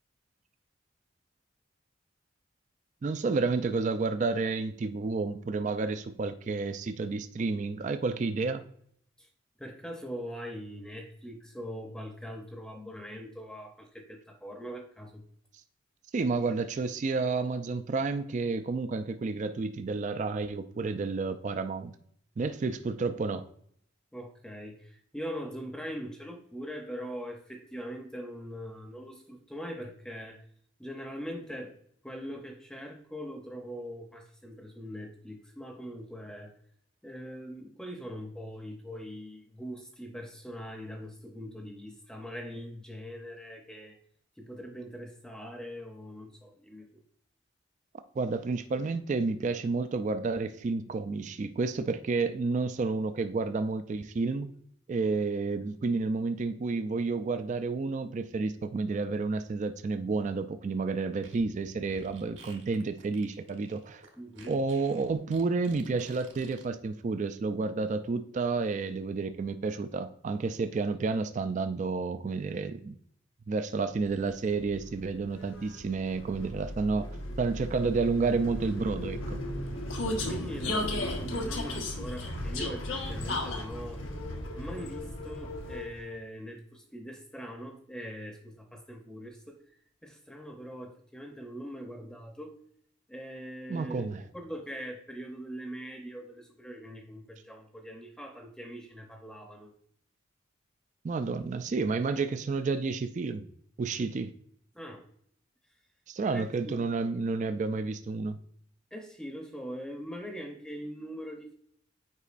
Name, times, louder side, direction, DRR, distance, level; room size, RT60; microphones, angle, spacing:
voice 1, 3.0-8.6 16.1-21.9 22.4-23.5 48.2-54.5 54.9-64.0 64.5-72.9 73.5-77.1 77.4-79.4 93.7-94.2 101.0-103.4 103.8-104.3 106.1-108.4, right 4 dB, 40° right, 10 dB, 0.3 m, -30 dB
voice 2, 9.6-15.2 24.1-30.5 30.8-31.8 32.0-36.5 37.0-44.0 44.4-47.0 55.6-55.7 64.2-64.5 80.3-84.0 84.5-89.8 90.0-92.5 93.1-99.7 104.7-105.1 106.3-106.8 108.9-111.6, equal, 5° left, 3 dB, 0.7 m, -42 dB
Fart, 61.1-66.7, right 2 dB, 65° right, 1.3 m, -52 dB
Vehicle, 74.2-86.1, left 1 dB, 85° left, 1.2 m, -35 dB
8.2 x 4.9 x 2.5 m, 0.66 s
head